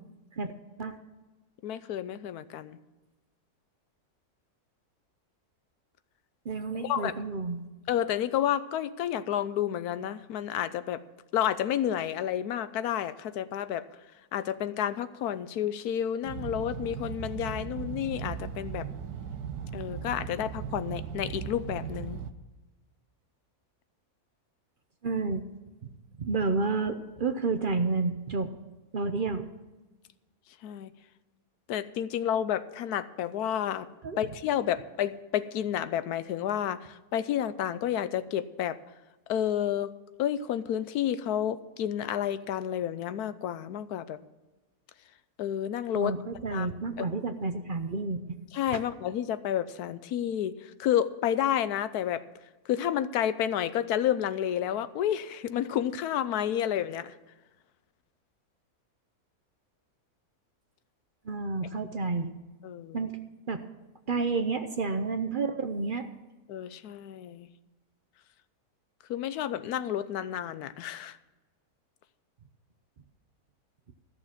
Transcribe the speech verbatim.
เคยปะไม่เคยไม่เคยเหมือนกันก็แบบเออแต่นี่ก็ว่าก็ก็อยากลองดูเหมือนกันนะมันอาจจะแบบเราอาจจะไม่เหนื่อยอะไรมากก็ได้อะเข้าใจป่ะแบบอาจจะเป็นการพักผ่อนชิลๆนั่งรถมีคนบรรยายนู่นนี่อาจจะเป็นแบบเออก็อาจจะได้พักผ่อนในในอีกรูปแบบหนึ่งใช่แบบว่าก็คือจ่ายเงินจบเราเที่ยวใช่แต่จริงๆเราแบบถนัดแบบว่าไปเที่ยวแบบไปไปกินอ่ะแบบหมายถึงว่าไปที่ต่างๆก็อยากจะเก็บแบบเออเอ้ยคนพื้นที่เขากินอะไรกันอะไรแบบเนี้ยมากกว่ามากกว่าแบบเออนั่งรถอ๋อเข้าใจตามมากกว่าที่จะไปสถานที่ใช่มากกว่าที่จะไปแบบสถานที่คือไปได้นะแต่แบบคือถ้ามันไกลไปหน่อยก็จะเริ่มลังเลแล้วว่าอุ้ยมันคุ้มค่าไหมอะไรแบบเนี้ยอ่าเข้าใจเอมันอแบบไกลอย่างเงี้ยเสียเงินเพิ่มอย่างเงี้ยเออใช่คือไม่ชอบแบบนั่งรถนานๆอ่ะ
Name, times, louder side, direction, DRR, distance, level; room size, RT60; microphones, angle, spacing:
voice 1, 1.6-2.8 6.8-7.2 7.9-11.0 11.3-13.8 14.3-18.9 19.7-22.2 30.6-30.9 31.7-33.9 34.2-38.8 39.3-39.9 40.2-44.2 45.4-46.1 46.5-46.7 47.0-47.1 48.5-52.2 52.7-57.1 62.6-63.0 66.5-67.5 69.1-71.2, left 10 dB, 85° left, 14 dB, 1.2 m, -30 dB
voice 2, 6.4-7.6 25.0-25.4 26.2-28.5 28.9-29.5 34.0-34.2 45.9-48.4 61.2-62.3 62.9-63.2 63.5-63.6 64.1-66.1, right 4 dB, 50° right, 8 dB, 0.7 m, -30 dB
sound 1, 16.2-22.3, right 7 dB, 85° right, 1.3 m, -37 dB
14.0 x 6.6 x 7.2 m, 1.1 s
omnidirectional pair, 1.6 m